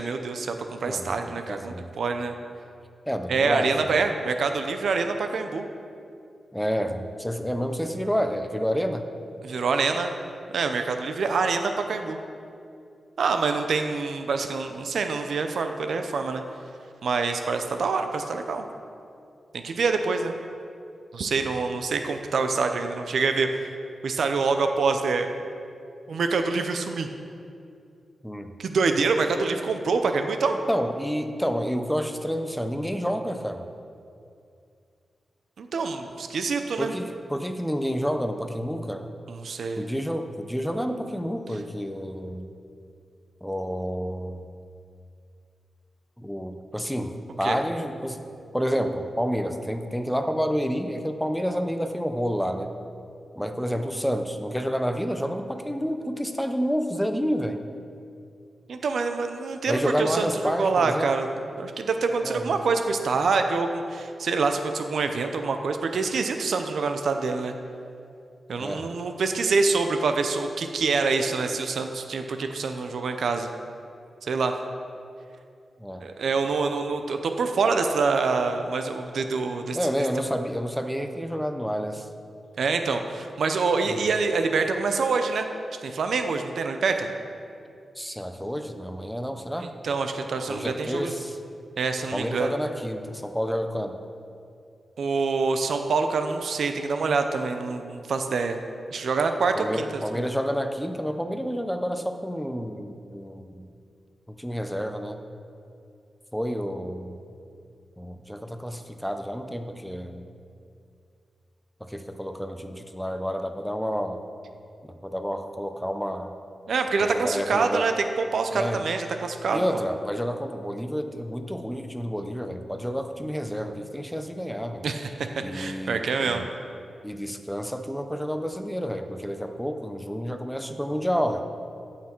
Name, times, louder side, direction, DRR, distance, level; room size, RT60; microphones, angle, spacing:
voice 1, 0.0-2.3 3.3-5.6 9.4-10.1 10.5-12.2 13.2-16.4 17.0-18.6 19.5-20.3 21.1-23.6 24.0-25.3 26.1-27.1 28.6-30.6 35.6-36.9 39.3-39.8 47.4-47.6 58.7-67.5 68.5-73.5 74.2-74.5 76.0-79.8 82.6-85.5 85.8-87.1 89.6-91.1 91.8-92.5 95.0-98.6 98.9-100.2 116.7-119.6 124.8-125.3 125.5-126.4, right 4 dB, 70° right, 6 dB, 0.6 m, -26 dB
voice 2, 0.8-1.9 3.1-4.0 6.5-9.0 28.2-28.5 30.7-33.6 36.8-39.1 39.8-42.5 43.4-44.4 46.2-47.1 47.4-48.2 48.5-52.7 53.4-57.6 59.7-61.1 62.2-62.5 68.6-68.9 75.8-76.0 79.7-82.1 83.9-84.0 88.0-89.7 90.5-91.4 92.1-94.0 99.5-103.7 104.3-105.2 106.3-107.2 108.0-110.3 111.9-114.2 114.9-116.3 117.0-117.9 118.5-118.8 119.5-124.9 125.4-126.5 127.0-131.4, equal, ahead, 6 dB, 0.6 m, -29 dB
15.0 x 5.9 x 4.5 m, 2.4 s
wide cardioid pair, 160°, 0 cm